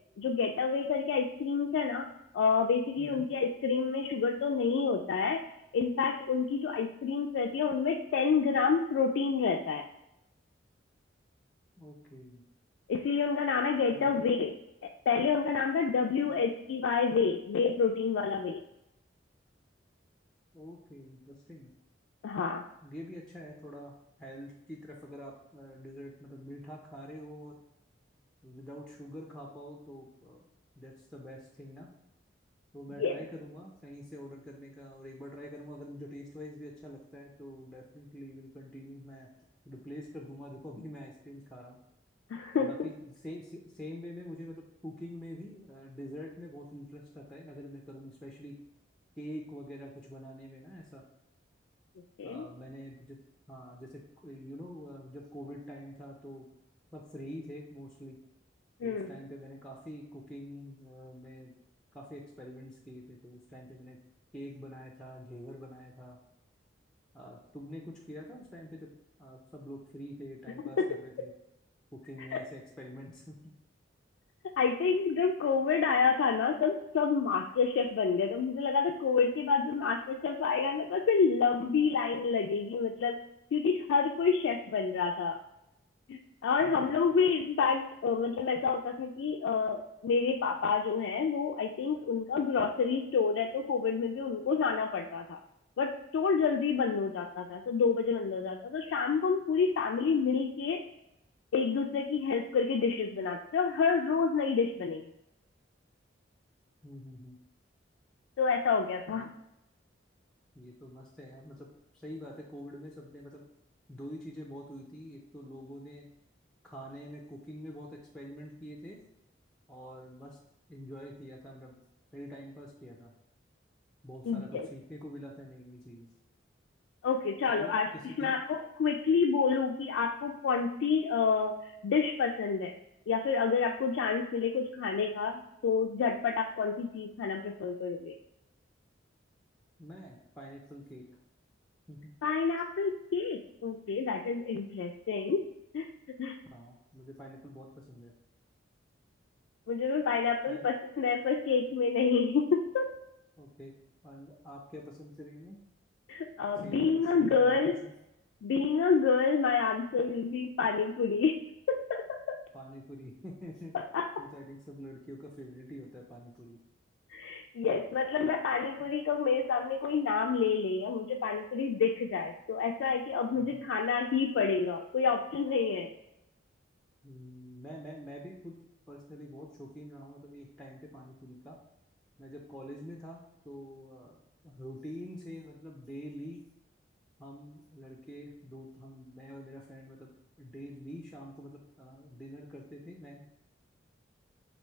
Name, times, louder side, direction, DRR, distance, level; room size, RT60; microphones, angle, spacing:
voice 1, 0.2-2.1 2.3-5.4 5.7-9.8 12.9-14.5 15.1-18.6 22.2-22.6 33.0-33.1 42.3-42.9 52.2-52.5 58.8-59.1 70.8-70.9 72.3-72.4 74.6-83.2 83.5-85.4 86.1-95.4 95.8-100.8 101.5-105.0 108.4-109.3 124.3-124.7 127.0-127.9 128.2-131.5 131.8-132.7 133.1-138.2 142.2-145.4 145.7-145.9 146.2-146.4 149.7-152.9 156.1-157.8 158.4-161.4 161.7-162.4 163.7-164.1 167.1-175.9, left 5 dB, 80° left, 2 dB, 0.3 m, -29 dB
voice 2, 11.8-12.4 14.0-14.2 16.3-16.5 20.5-21.7 22.8-23.9 24.2-27.6 28.4-30.4 30.8-31.9 32.7-39.3 39.6-41.8 42.6-48.6 49.2-51.0 52.2-53.2 53.5-56.5 56.9-58.2 58.8-61.6 61.9-64.0 64.3-66.2 67.1-68.9 69.2-71.3 71.9-73.5 86.6-87.0 106.8-107.4 109.1-109.3 110.5-111.7 112.0-113.4 113.9-116.1 116.6-119.0 119.7-120.4 120.7-121.8 122.1-123.1 124.0-126.1 127.5-128.4 139.8-141.0 141.9-142.1 146.5-148.1 150.5-150.7 153.4-153.7 154.0-155.6 156.6-157.9 162.5-163.8 164.2-166.6 173.3-173.6 177.0-178.6 178.9-181.6 182.2-186.4 187.2-190.1 190.4-193.4, equal, 5° left, -1 dB, 0.4 m, -46 dB
3.2 x 2.7 x 4.4 m, 0.85 s
head